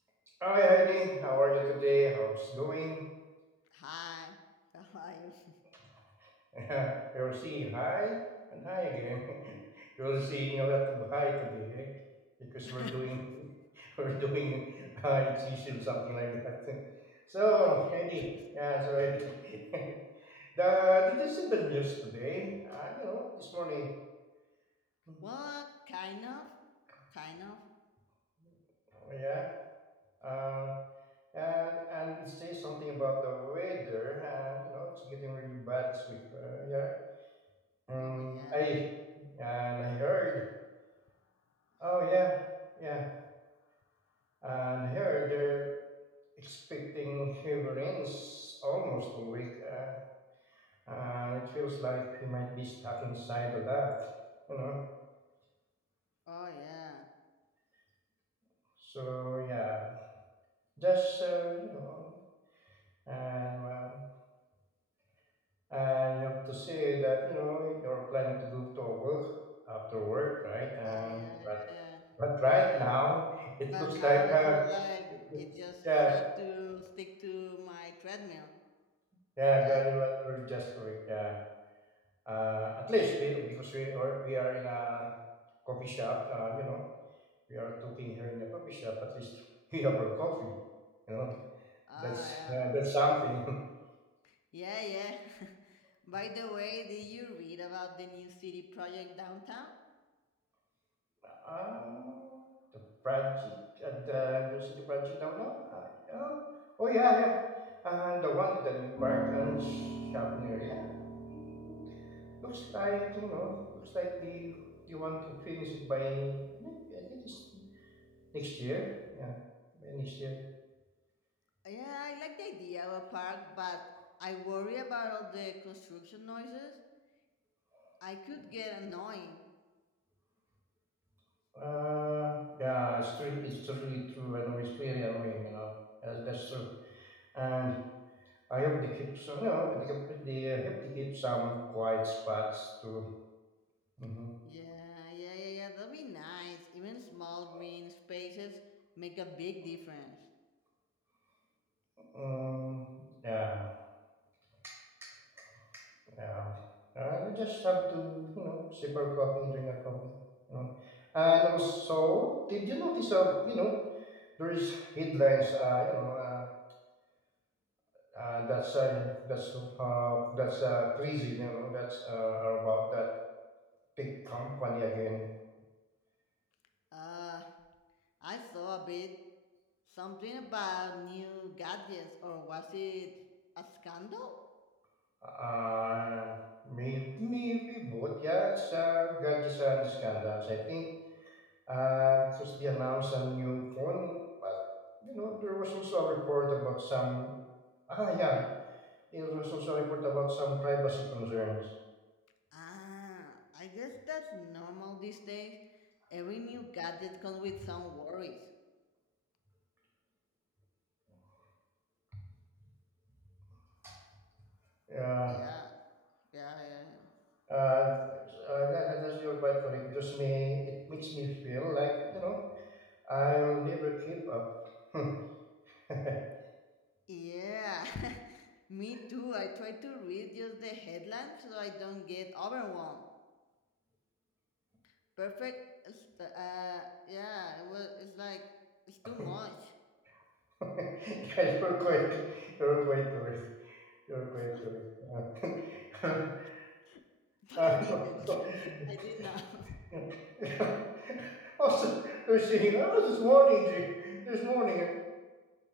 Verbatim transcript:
Hi Heidi, how are you today? How's it going? Hi, hi. You're saying hi and hi again. You're saying a lot of hi today, eh? Because we're doing we're doing uh, incision something like that. So Heidi, yeah, so Heidi, the did you see the news today? Uh, you know, this morning. What kind of? Kind of. Yeah. Uh, and and it says something about the weather, and you know it's getting really bad this week. Uh, yeah. Oh my Um, god. I and I heard. Oh yeah, yeah. And I heard they're expecting heavy rains almost all week, uh, and it feels like we might be stuck inside a lot. You know. Oh yeah. So yeah, just uh, you know, and uh, and you have to say that you know you're planning to go to work after work, right? Oh And but yeah. but right Yeah. now it But looks like now I uh, feel like it, it just yeah. have to stick to my treadmill. Yeah, Yeah. gradual or just week. Yeah. Uh, at least we, because we are we are in a coffee shop. Uh, you know, we are talking here in the coffee shop. At least we have our coffee. You know, Oh that's yeah. uh, that's something. Yeah, yeah. By the way, did you read about the new city project downtown? uh, the project, uh, the new city project down now. Uh, oh, oh yeah, yeah. And the one with the new park and shopping area looks like you know looks like they they want to finish it by I think it's next year. Yeah, by next year. Yeah, I like the idea of a park, but I worry about all the construction noises. I could get annoying. Uh, yeah, it's true. It's really true, and it's very annoying. You know, uh, that's true. And I hope they keep some. You know, they, keep- they uh, hope they keep some quiet spots too. Hmm. Yeah, yeah, yeah, yeah. That'd be nice. Even small green spaces make a big difference. Um, yeah, yeah. Uh, we just have to, you know, sip our coffee and drink our coffee. You know, and also, did you notice? Uh, you know, there's headlines. Uh, you know, uh, uh, that's uh, that's uh, that's uh, crazy. You know, that's uh, are about that big company again. Uh, I saw a bit something about new gadgets, or was it a scandal? Uh, maybe, maybe both. Yeah, it's uh, gadgets and scandals. I think uh, because they announced a new phone, but you know there was also a report about some. Ah, yeah, there was also a report about some privacy concerns. Ah, I guess that's normal these days. Every new gadget comes with some worries. Yeah. Yeah, yeah, yeah, yeah. Uh, uh, that, that- that's you're quite correct because me it makes me feel like you know I'll never keep up. Yeah, me too. I try to read just the headlines so I don't get overwhelmed. Perfect. is- Uh, yeah, it was. It's like it's too much. Yeah, you're quite you're quite correct. You're quite correct. Uh, But I didn't. I did not. also, they're saying, oh, this morning, G- this morning.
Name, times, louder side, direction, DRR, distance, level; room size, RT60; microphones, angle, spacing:
voice 1, 0.4-3.1 6.2-11.9 12.5-13.5 13.8-16.8 17.3-19.9 20.2-23.9 25.1-25.2 29.0-29.6 30.2-30.7 31.3-37.0 37.9-40.5 41.8-43.1 44.4-45.8 46.4-50.0 50.9-54.1 54.5-54.8 58.8-60.0 60.8-62.2 63.1-64.0 65.7-69.4 69.7-71.6 72.2-74.6 75.3-75.4 75.8-76.1 79.4-81.4 82.3-85.2 85.7-86.8 87.5-89.3 89.7-90.5 91.1-91.4 92.0-93.6 101.2-102.4 103.0-103.5 103.8-106.3 106.8-111.8 112.4-114.6 114.9-117.4 118.3-119.3 119.8-120.4 131.5-135.7 136.0-137.8 138.5-143.1 144.0-144.3 147.5-147.6 152.1-152.8 153.2-153.7 154.6-154.7 155.0-155.1 156.2-156.6 156.9-160.1 160.5-166.5 168.1-173.1 174.0-175.3 185.2-186.4 186.6-191.0 191.3-191.4 191.7-194.7 195.0-197.4 197.9-198.5 199.1-201.7 213.8-213.9 214.9-215.4 217.5-222.4 223.0-224.5 224.9-225.2 225.7-226.2 239.2-239.3 240.6-246.7 247.6-248.0 248.3-248.8 249.2-249.3 249.9-250.0 250.4-254.8, equal, 10° right, -2 dB, 0.7 m, -33 dB
voice 2, 3.7-4.4 4.7-5.4 12.7-13.2 17.5-18.0 25.2-26.5 27.1-27.6 38.0-38.6 56.3-57.1 70.8-72.0 72.5-72.9 73.6-78.5 79.6-79.8 91.9-92.8 94.5-95.8 96.1-99.7 121.6-123.8 124.2-126.8 128.0-129.4 144.5-148.6 149.0-150.2 176.9-177.5 178.2-179.1 179.9-183.1 183.6-184.4 202.5-205.6 206.1-208.4 215.3-215.7 216.3-217.1 227.1-233.0 235.2-235.5 235.8-238.4 238.9-239.7 244.5-244.6 246.9-247.0 247.4-249.8, left 6 dB, 75° left, 7 dB, 0.3 m, -42 dB
Piano, 108.9-119.1, right 1 dB, 40° left, 0.8 m, -45 dB
5.5 x 2.6 x 3.4 m, 1.3 s
head